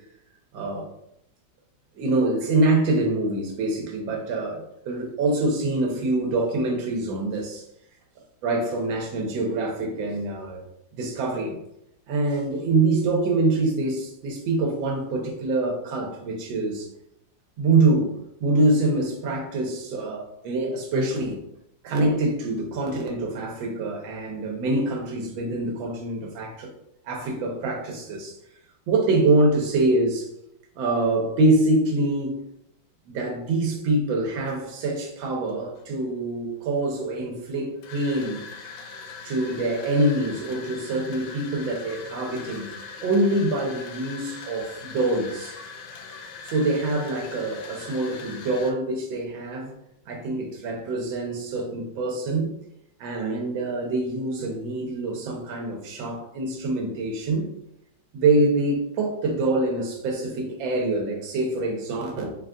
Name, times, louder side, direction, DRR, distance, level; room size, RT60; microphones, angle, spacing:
voice 1, 1.9-7.6 8.4-10.6 11.0-11.6 12.1-16.9 17.6-18.1 18.4-21.4 21.8-26.7 27.0-28.4 28.9-30.3 30.8-32.4 33.1-38.4 39.2-42.7 43.0-45.6 46.5-49.7 50.1-52.5 53.0-57.5 58.1-62.3, right 2 dB, 85° right, 0 dB, 1.5 m, -25 dB
sound 1, 34.6-34.7 35.5-36.0 36.7-48.7, left 5 dB, 85° left, 1.4 m, -41 dB
4.0 x 2.3 x 3.6 m, 0.79 s
omnidirectional pair, 2.1 m